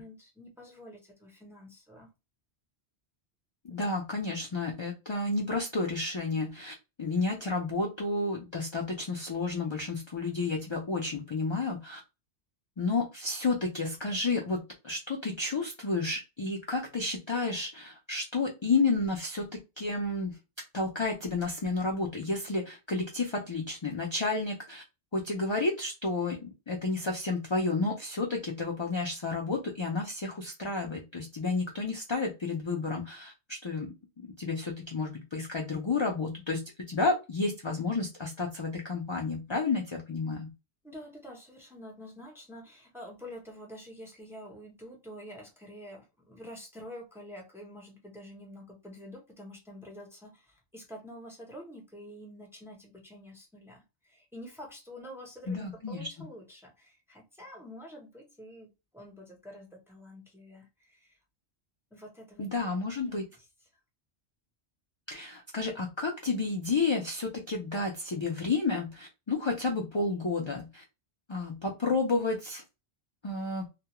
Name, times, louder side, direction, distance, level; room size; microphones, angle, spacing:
voice 1, 0.0-2.1 40.8-58.7 58.9-61.2 61.9-62.7, equal, 5° right, 0.6 m, -47 dB
voice 2, 3.6-12.0 12.8-19.5 19.8-20.4 20.7-24.8 25.1-40.5 55.5-56.1 62.4-63.2 65.1-70.8 71.3-72.6 73.2-73.7, left 3 dB, 40° left, 0.4 m, -31 dB
2.3 x 2.2 x 2.9 m
omnidirectional pair, 1.1 m